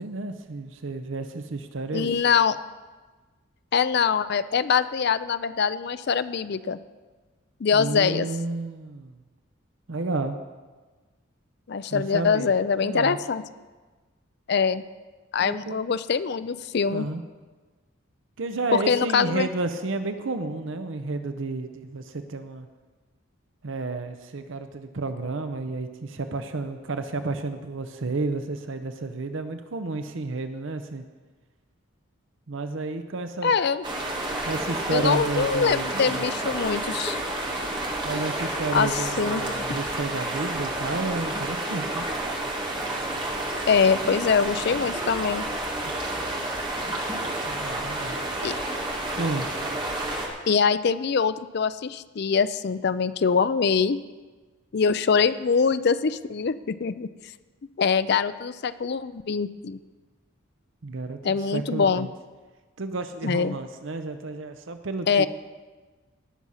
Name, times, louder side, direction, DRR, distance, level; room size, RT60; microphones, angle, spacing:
voice 1, 0.0-2.1 7.7-9.2 9.9-10.4 11.9-12.6 12.8-13.2 15.4-15.8 16.9-17.2 18.4-22.7 23.6-31.0 32.5-33.5 34.5-36.2 38.0-42.1 47.4-48.2 49.2-49.5 60.8-62.1 62.8-65.3, right 3 dB, 65° right, 9 dB, 0.7 m, -31 dB
voice 2, 1.9-2.6 3.7-6.8 7.6-8.3 11.7-13.4 14.5-14.8 15.3-17.1 18.7-19.5 33.4-33.8 34.9-37.2 38.7-39.4 39.7-39.8 43.7-45.5 48.4-48.6 50.5-54.0 54.7-57.1 57.8-59.8 61.2-62.1 63.2-63.6 65.1-65.3, left 6 dB, 50° left, 14 dB, 0.4 m, -23 dB
rushing stream in the woods, 33.8-50.3, right 1 dB, 20° right, 1.6 m, -30 dB
18.5 x 6.2 x 5.6 m, 1.3 s
head